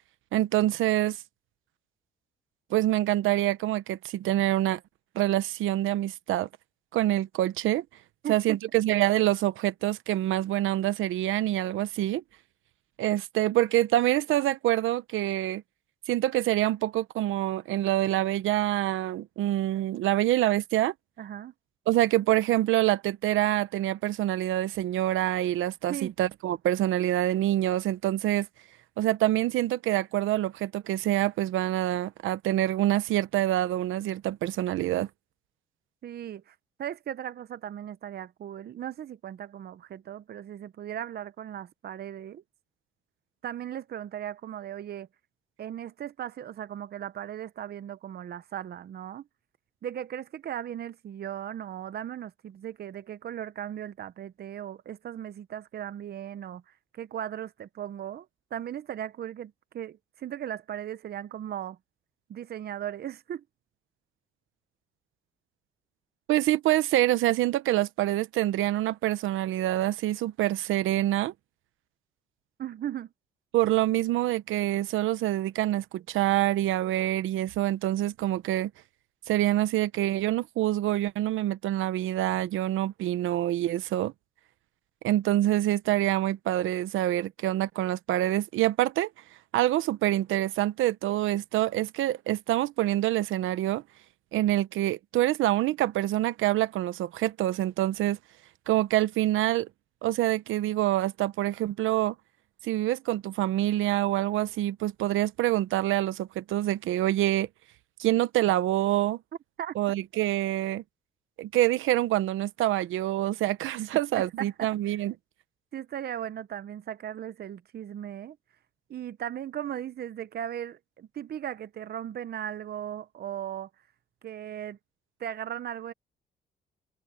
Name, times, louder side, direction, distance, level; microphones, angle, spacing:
voice 1, 0.3-1.2 2.7-4.8 5.1-6.5 6.9-7.8 8.3-12.2 13.0-15.6 16.1-20.9 21.9-28.5 29.0-35.1 66.3-71.3 73.5-78.7 79.3-84.1 85.0-89.1 89.5-93.8 94.3-98.2 98.7-99.7 100.0-102.1 102.6-107.5 108.0-109.2 109.8-110.8 111.4-115.2, right 14 dB, 85° right, 1.0 m, -26 dB
voice 2, 8.2-8.6 21.2-21.5 25.9-26.1 36.0-42.4 43.4-45.1 45.6-49.2 49.8-61.8 62.3-63.4 72.6-73.1 109.6-109.8 114.2-114.7 115.7-118.4 118.9-123.7 124.2-124.8 125.2-125.9, right 10 dB, 55° right, 0.7 m, -37 dB
cardioid pair, 90°, 20 cm